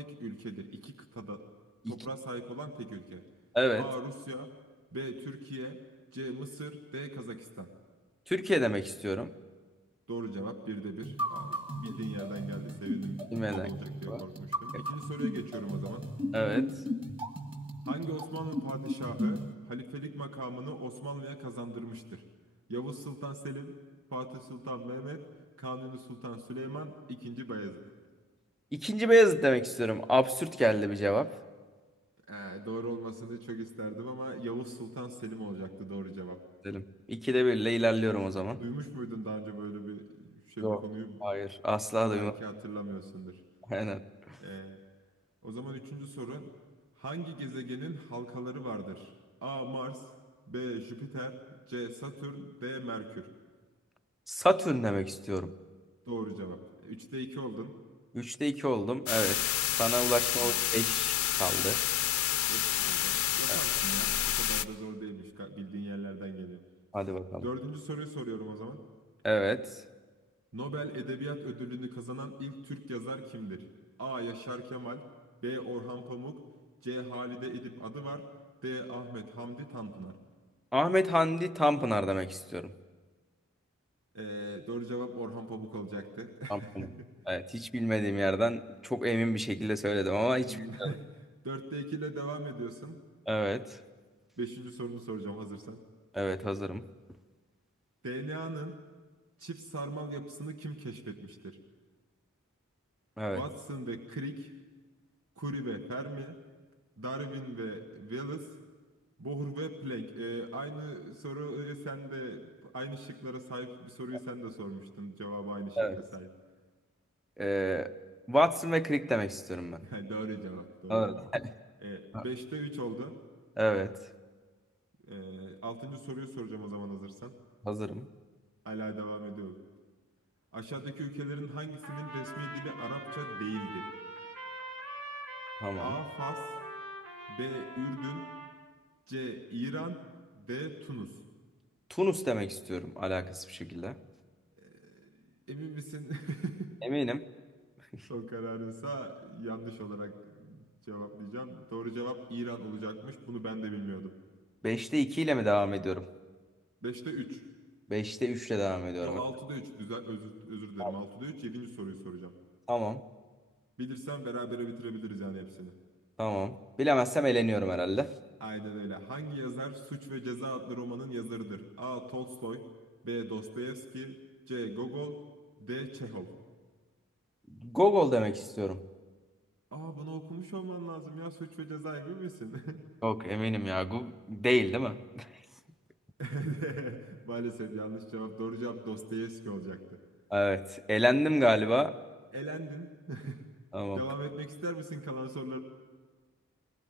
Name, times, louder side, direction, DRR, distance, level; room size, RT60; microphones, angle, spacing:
voice 1, 0.0-1.5 1.9-3.3 3.8-4.5 4.9-5.8 6.1-7.7 10.1-16.1 17.8-22.2 22.7-23.7 24.1-25.2 25.6-27.8 32.3-36.4 38.6-41.2 42.1-43.4 44.4-44.8 45.4-46.5 47.0-49.1 49.4-50.1 50.5-53.3 56.0-57.7 60.4-60.6 62.5-66.6 67.4-68.8 70.5-73.7 74.0-75.0 75.4-76.4 76.8-78.3 78.6-80.2 84.1-87.1 90.4-93.0 94.4-95.8 98.0-98.8 99.4-101.6 103.3-104.5 105.4-106.4 107.0-108.6 109.2-116.3 119.8-121.2 121.8-123.1 125.1-127.3 128.6-129.6 130.5-133.9 135.8-136.5 137.3-138.2 139.1-140.0 140.3-141.2 144.6-145.2 145.5-146.7 148.1-154.2 156.8-157.4 159.0-162.3 163.8-165.8 168.4-172.7 173.0-174.2 174.5-175.2 175.6-176.3 179.7-182.8 186.2-190.0 192.3-193.5 193.9-195.6, right 1 dB, 70° right, 3 dB, 1.5 m, -39 dB
voice 2, 8.3-9.3 13.3-13.7 14.1-14.2 16.3-16.7 28.7-31.3 36.6-36.8 37.1-38.6 40.6-40.8 41.2-42.3 43.7-44.0 54.3-55.5 58.1-59.4 59.8-61.8 66.9-67.4 69.2-69.6 80.7-82.7 86.5-86.9 87.3-90.9 93.3-93.6 96.2-96.8 103.2-103.4 115.8-116.0 117.4-117.9 118.3-119.8 120.9-121.5 122.1-122.2 123.6-123.9 127.7-128.1 135.6-135.9 142.0-144.0 146.8-147.2 154.6-156.1 157.9-159.2 160.8-160.9 162.7-163.0 166.2-168.1 177.5-178.8 183.0-185.2 190.3-190.6 190.9-191.9 193.7-194.0, equal, ahead, 10 dB, 0.7 m, -29 dB
sound 1, 11.0-19.5, equal, 25° right, 1.9 m, -36 dB
sound 2, 59.1-64.6, left 12 dB, 80° left, 0.8 m, -29 dB
Trumpet, 131.8-138.6, right 1 dB, 85° right, 7.0 m, -43 dB
22.0 x 20.5 x 9.3 m, 1.4 s
head